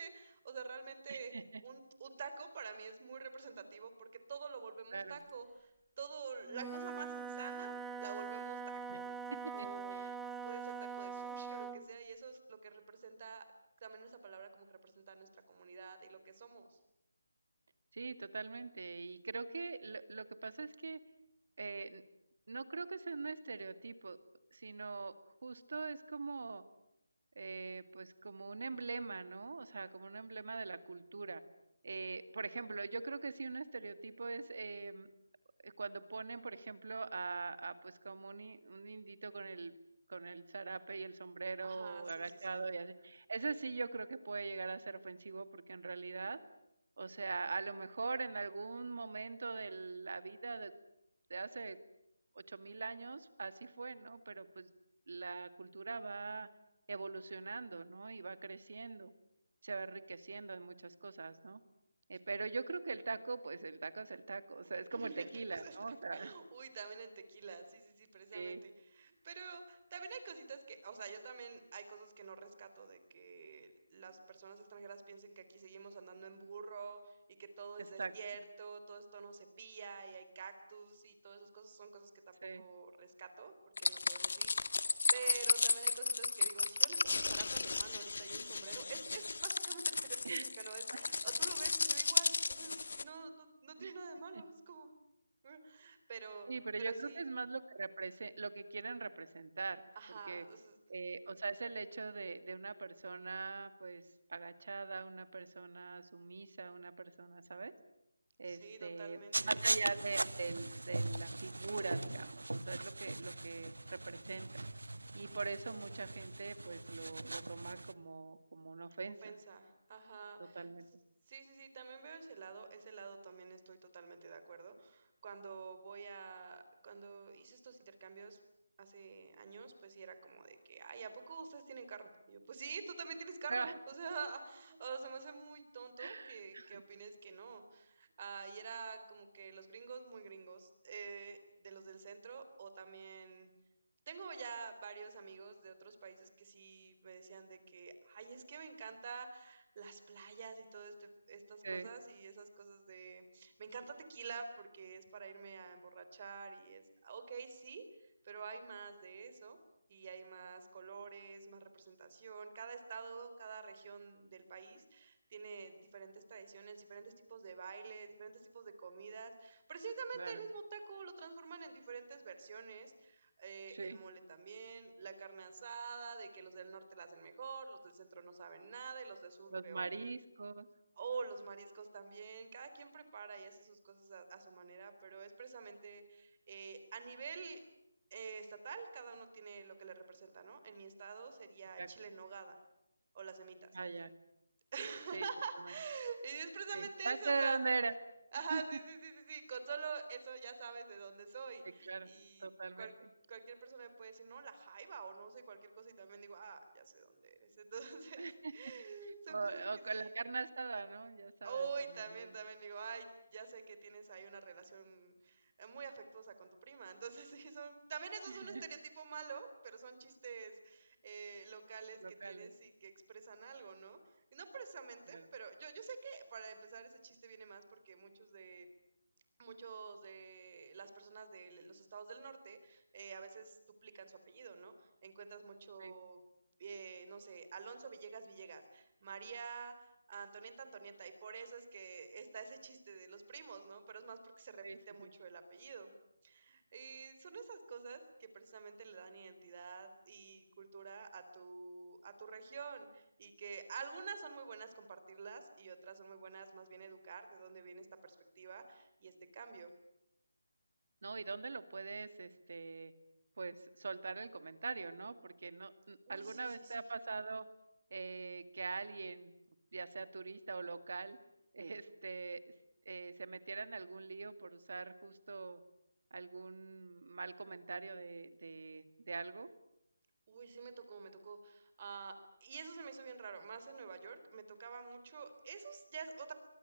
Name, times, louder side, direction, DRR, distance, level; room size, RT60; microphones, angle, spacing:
voice 1, 0.0-1.3 1.6-5.7 6.0-9.0 9.5-10.1 10.4-13.4 13.8-16.8 41.6-42.7 64.9-65.8 66.1-83.5 83.8-94.9 95.4-96.5 96.8-97.2 100.0-100.8 108.5-109.6 119.0-120.7 121.3-128.4 128.8-143.5 144.1-159.6 159.9-179.9 181.0-187.6 188.1-192.6 193.1-193.7 194.7-197.6 198.3-202.5 202.8-202.9 203.3-210.1 211.4-213.1 213.3-224.0 224.3-228.7 229.4-234.7 235.0-236.2 236.6-245.9 246.2-259.7 266.1-266.8 280.3-282.1 282.4-286.3, right 5 dB, 35° right, 9 dB, 3.9 m, -48 dB
voice 2, 1.1-1.6 4.9-5.2 8.9-9.0 9.6-10.1 17.9-21.0 21.6-22.0 22.5-24.2 24.5-25.1 25.4-26.6 27.4-31.4 31.8-35.1 35.6-39.7 40.1-46.4 47.0-50.7 51.3-51.8 52.4-54.7 55.1-56.5 56.9-59.1 59.6-61.6 62.1-66.3 68.3-68.6 78.0-78.1 82.4-82.6 90.2-90.5 93.8-93.9 96.5-99.8 100.3-100.5 100.9-104.0 104.3-107.7 108.4-114.6 115.1-119.3 120.5-120.9 133.5-133.8 136.0-136.8 151.6-151.9 170.1-170.4 173.7-174.0 179.5-180.7 191.8-191.9 193.7-194.1 195.1-195.3 195.6-195.7 196.7-197.9 198.5-198.6 201.8-202.1 202.4-202.9 208.2-208.5 209.3-211.7 212.2-212.3 218.3-218.7 222.0-222.5 225.1-225.3 235.8-235.9 244.6-245.1 261.0-262.9 263.4-267.4 267.9-269.3 269.7-271.2 271.5-272.4 272.9-275.6 276.1-279.5, right 4 dB, 60° right, 11 dB, 2.2 m, -42 dB
Wind instrument woodwind instrument, 6.5-11.9, right 5 dB, 5° right, 1.1 m, -43 dB
sound 1, 83.8-93.0, left 3 dB, 65° left, 1.6 m, -34 dB
sound 2, 109.3-117.9, right 2 dB, 90° right, 1.1 m, -40 dB
24.5 x 21.5 x 9.1 m, 0.84 s
figure-of-eight pair, 165°, 0 cm